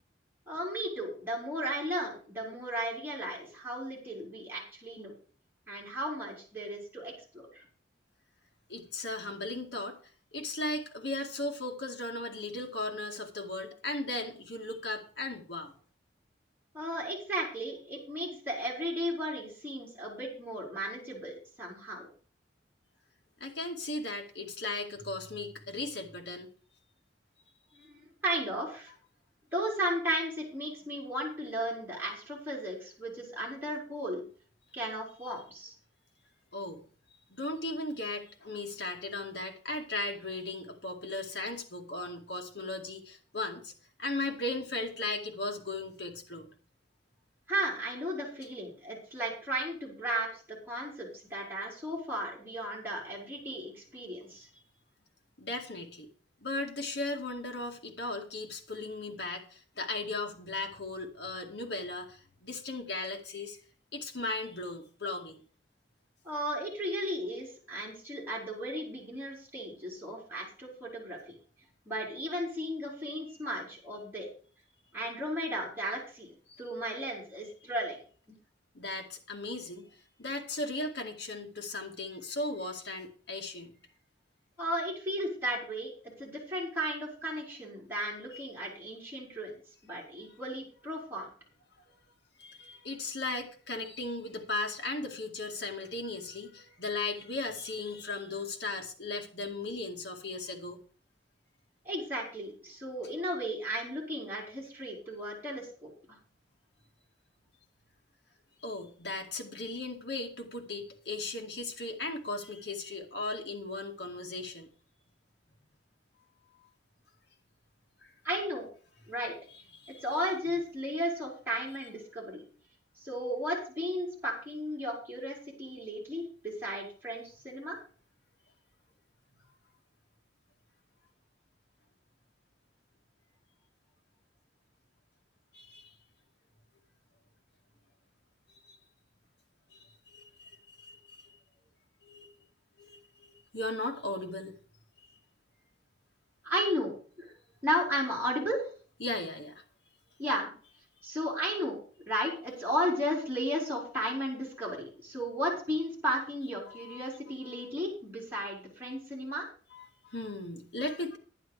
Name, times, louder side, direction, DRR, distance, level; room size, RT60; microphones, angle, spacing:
voice 1, 0.5-5.1 5.7-7.6 16.7-22.1 27.7-28.9 29.5-34.2 34.7-35.7 47.5-54.5 66.2-71.3 71.9-74.3 74.9-78.0 78.3-78.4 84.6-85.9 86.2-89.6 89.8-91.3 101.8-106.2 118.2-118.7 119.1-119.3 120.0-122.4 123.0-127.8 146.4-147.3 147.6-148.6 150.2-150.5 151.0-151.8 152.1-159.5, equal, 10° right, -4 dB, 4.6 m, -35 dB
voice 2, 8.7-10.0 10.3-15.7 23.4-26.5 36.5-36.8 37.3-43.7 44.0-46.5 54.5-54.6 55.4-56.1 56.4-63.6 63.9-65.4 76.5-76.6 78.7-83.8 90.3-90.4 92.4-100.8 108.6-114.7 119.7-120.0 135.5-135.9 138.7-138.8 140.1-140.5 140.8-141.2 142.0-142.3 142.8-144.5 149.0-149.6 156.7-157.1 157.5-157.6 159.7-161.2, left 2 dB, 65° left, 2 dB, 2.3 m, -37 dB
10.5 x 10.0 x 4.9 m, 0.41 s
head